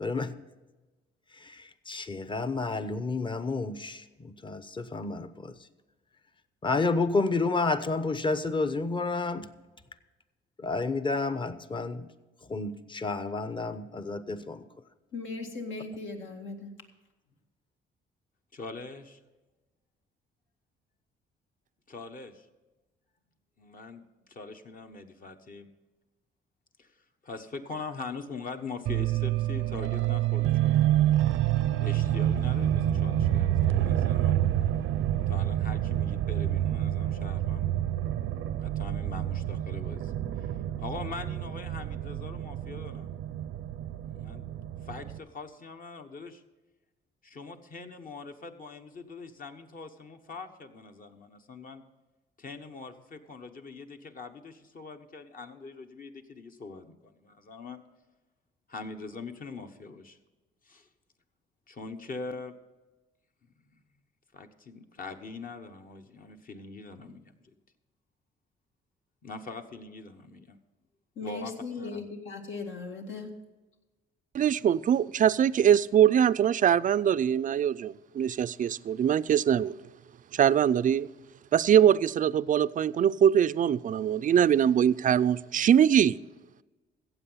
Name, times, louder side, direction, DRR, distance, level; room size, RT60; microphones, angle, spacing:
voice 1, 0.0-0.4 1.3-5.6 6.6-9.5 10.6-12.1 12.5-14.7, left 3 dB, 25° left, 12 dB, 0.9 m, -30 dB
voice 2, 15.1-16.7 71.2-73.3, left 3 dB, 75° left, 2 dB, 2.0 m, -38 dB
voice 3, 18.5-19.2 21.9-22.5 23.6-24.0 24.3-25.7 26.8-26.9 27.2-30.8 31.8-34.4 35.3-37.8 38.6-40.1 40.4-40.5 40.8-43.2 43.9-44.4 44.8-46.4 47.2-51.8 52.4-57.8 58.7-60.2 60.6-60.9 61.7-62.5 64.3-67.5 69.2-70.6 71.2-72.1, left 4 dB, 45° left, 5 dB, 1.3 m, -42 dB
sound 1, 28.9-45.2, right 12 dB, 90° right, 0.7 m, -28 dB
voice 4, 74.3-79.7 80.3-81.1 81.5-86.2, right 9 dB, 40° right, 18 dB, 0.4 m, -23 dB
15.5 x 8.0 x 5.7 m, 1.2 s
cardioid pair, 90°, 20 cm